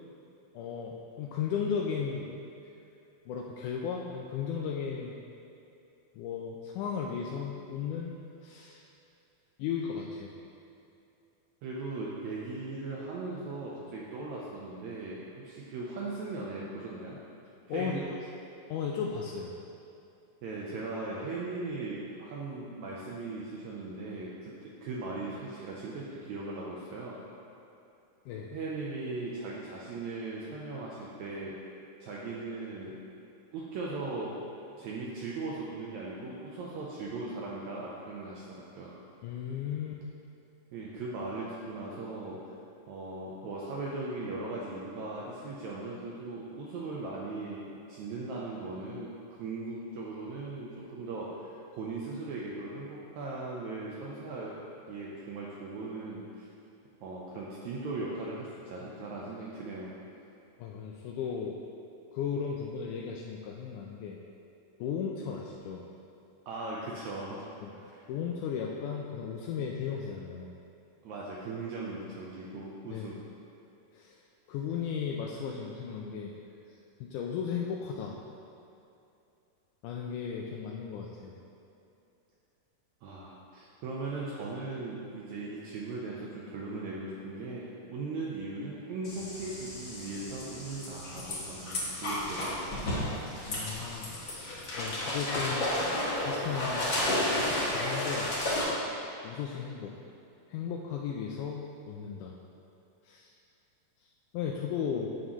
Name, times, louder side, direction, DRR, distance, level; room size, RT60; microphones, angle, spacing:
voice 1, 0.5-2.3 3.3-5.2 6.2-8.2 8.4-8.8 9.6-10.3 17.7-17.9 18.7-19.5 28.3-28.5 39.2-40.0 60.6-61.6 62.1-64.2 64.8-65.8 67.6-67.7 68.1-70.5 72.9-73.1 73.9-74.2 74.5-76.3 77.0-78.2 79.8-81.3 93.5-96.9 97.7-98.3 98.6-98.9 99.2-99.9 100.5-102.3 103.0-103.3 104.3-105.1, left 7 dB, 80° left, -2 dB, 1.8 m, -35 dB
voice 2, 11.6-17.2 17.7-18.1 20.4-27.2 28.5-31.6 32.0-33.0 33.5-34.4 34.8-38.9 40.7-42.5 42.9-49.1 49.4-54.5 54.9-56.5 57.0-59.9 66.5-67.5 67.9-68.0 71.0-73.2 83.0-93.0, right 3 dB, 80° right, -4 dB, 1.7 m, -38 dB
sound 1, 89.0-98.6, left 1 dB, 50° left, 1.6 m, -32 dB
9.2 x 6.4 x 3.0 m, 2.7 s
omnidirectional pair, 4.0 m